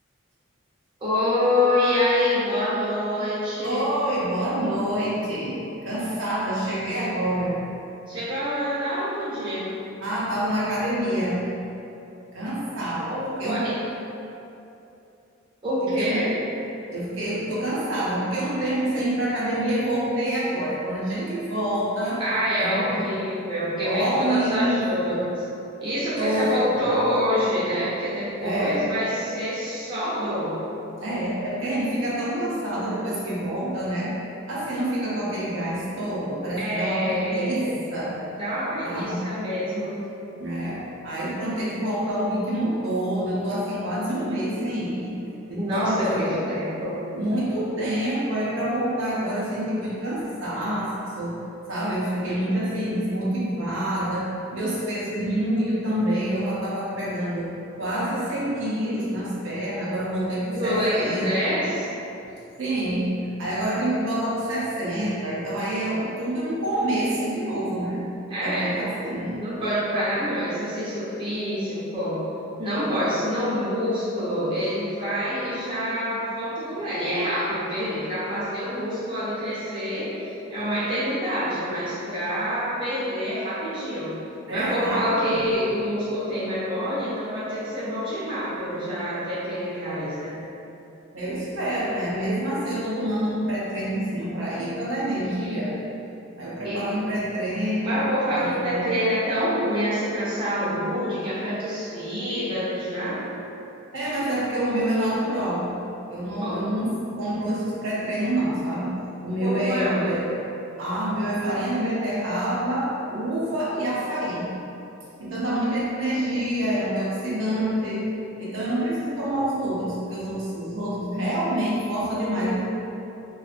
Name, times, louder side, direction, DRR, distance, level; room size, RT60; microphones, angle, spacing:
voice 1, 1.0-3.8 8.1-9.7 13.0-13.8 15.6-16.3 22.2-25.4 25.8-30.6 36.6-37.7 38.4-40.0 45.5-47.0 60.5-61.9 68.3-68.7 69.4-72.2 72.6-80.1 80.5-84.1 84.5-90.4 96.6-96.9 97.8-103.2 106.4-106.6 109.4-110.1, equal, 25° right, -10 dB, 0.8 m, -26 dB
voice 2, 3.6-7.6 10.0-11.4 12.3-13.7 15.8-16.3 16.9-22.3 22.6-23.1 23.8-25.1 26.2-26.8 28.4-28.9 31.0-34.2 34.5-38.2 38.7-39.2 40.4-45.2 45.5-46.3 47.1-51.4 51.7-57.5 57.8-61.6 62.6-68.1 68.4-69.5 84.5-85.5 91.1-95.7 96.4-98.0 98.4-98.8 103.9-105.7 106.1-110.3 110.8-114.5 115.2-122.6, right 1 dB, 70° right, -7 dB, 0.6 m, -27 dB
3.1 x 2.7 x 2.4 m, 2.8 s
head